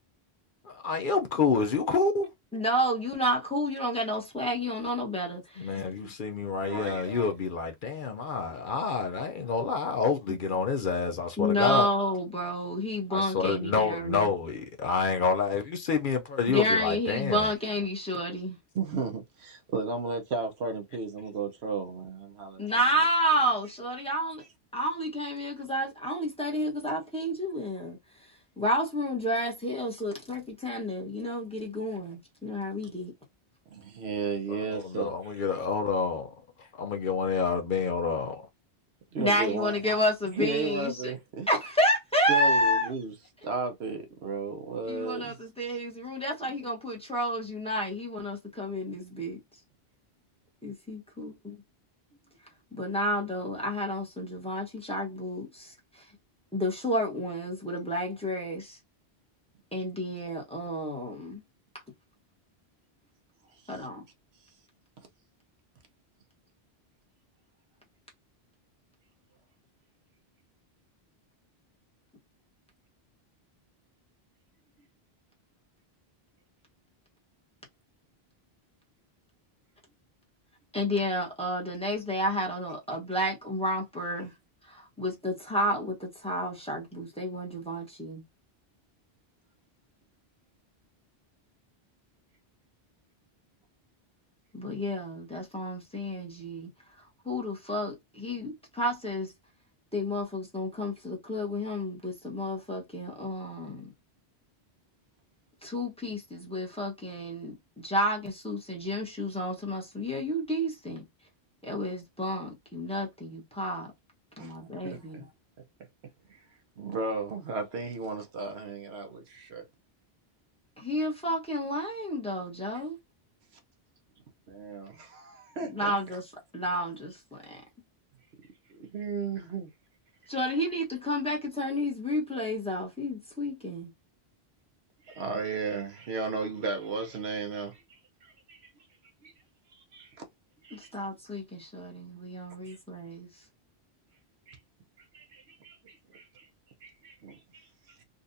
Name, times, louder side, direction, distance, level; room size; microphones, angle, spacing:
voice 1, 0.6-2.3 5.6-11.9 13.1-17.5 34.5-36.3 36.8-38.4, left 5 dB, 60° left, 0.7 m, -28 dB
voice 2, 2.5-5.8 11.4-14.3 16.5-18.6 22.6-24.4 24.7-28.0 28.6-33.1 39.2-41.1 41.5-42.9 44.9-49.4 50.6-51.6 52.7-56.0 56.5-58.8 59.7-61.4 63.7-64.0 80.7-84.3 84.7-88.2 94.5-96.7 97.2-99.3 99.9-103.9 105.6-111.0 111.6-113.9 114.4-115.2 120.8-123.0 125.6-126.2 126.5-127.6 130.3-133.9 140.7-143.3, equal, 5° left, 1.1 m, -30 dB
voice 3, 6.6-7.3 18.7-22.6 33.7-35.4 39.1-39.8 40.3-41.5 42.3-43.1 43.4-45.4 63.7-63.9 114.4-114.5 114.8-115.3 116.3-116.4 116.8-119.6 124.5-125.9 128.7-129.7 135.1-138.0 138.5-138.7 139.2-139.3 139.7-140.2 140.6-140.9 142.7-142.8 144.5-144.6 145.1-146.5 146.8-148.0, right 4 dB, 80° right, 1.1 m, -34 dB
3.8 x 2.5 x 2.6 m
omnidirectional pair, 1.1 m